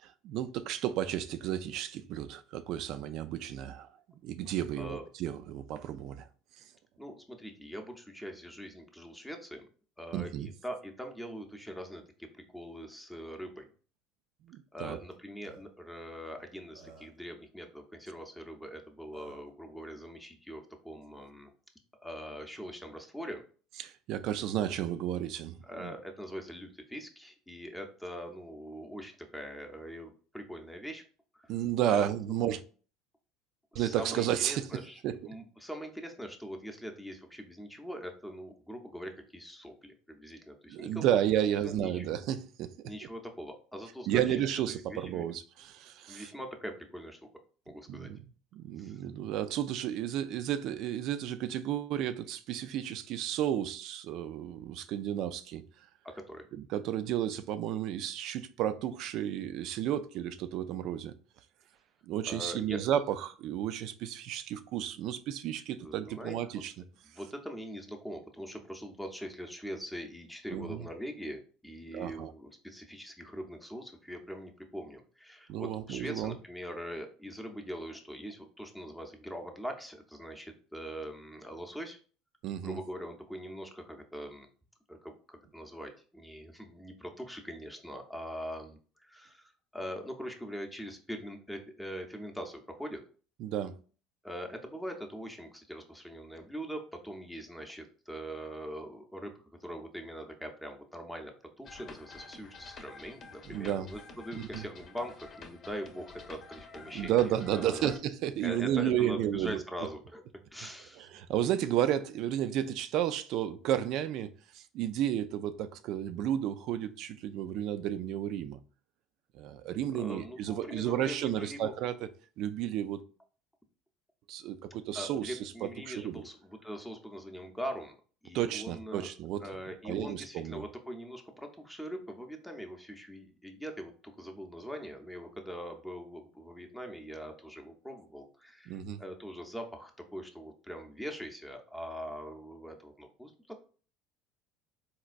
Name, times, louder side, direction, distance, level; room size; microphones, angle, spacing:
voice 1, 0.0-3.9 4.2-6.2 10.1-10.5 14.5-15.0 23.8-25.9 31.5-32.6 33.8-34.7 35.0-35.2 40.7-42.9 44.1-46.3 47.9-48.2 48.5-55.6 56.7-61.1 62.1-66.7 70.5-70.8 71.9-72.3 75.5-76.4 82.4-82.8 93.4-93.8 103.5-103.9 104.4-104.7 106.9-109.6 111.0-114.3 114.5-118.6 119.4-122.1 122.4-123.0 124.3-126.2 128.3-129.4 129.8-130.6 138.7-139.0, right 11 dB, 60° right, 0.3 m, -32 dB
voice 2, 7.0-9.7 10.0-12.3 12.5-13.7 14.7-21.5 21.9-23.4 25.6-31.0 31.3-31.5 31.9-32.1 33.7-35.0 35.3-41.0 41.6-42.1 42.8-44.4 44.7-45.3 46.1-47.2 47.7-48.1 48.8-49.0 56.0-56.4 62.3-62.8 65.8-66.6 67.1-82.0 82.6-84.5 84.9-93.0 94.2-107.9 108.4-111.1 119.9-121.7 124.9-128.0 128.2-129.1 129.4-143.6, equal, 5° left, 0.6 m, -42 dB
Burping eructation, 15.1-15.2 15.4-15.6 16.4-16.5 16.7-17.3 18.6-18.7 19.1-19.5, right 4 dB, 85° right, 0.9 m, -53 dB
sound 1, 101.6-108.0, left 4 dB, 40° left, 0.7 m, -49 dB
4.0 x 2.2 x 2.4 m
supercardioid pair, 100°, 0 cm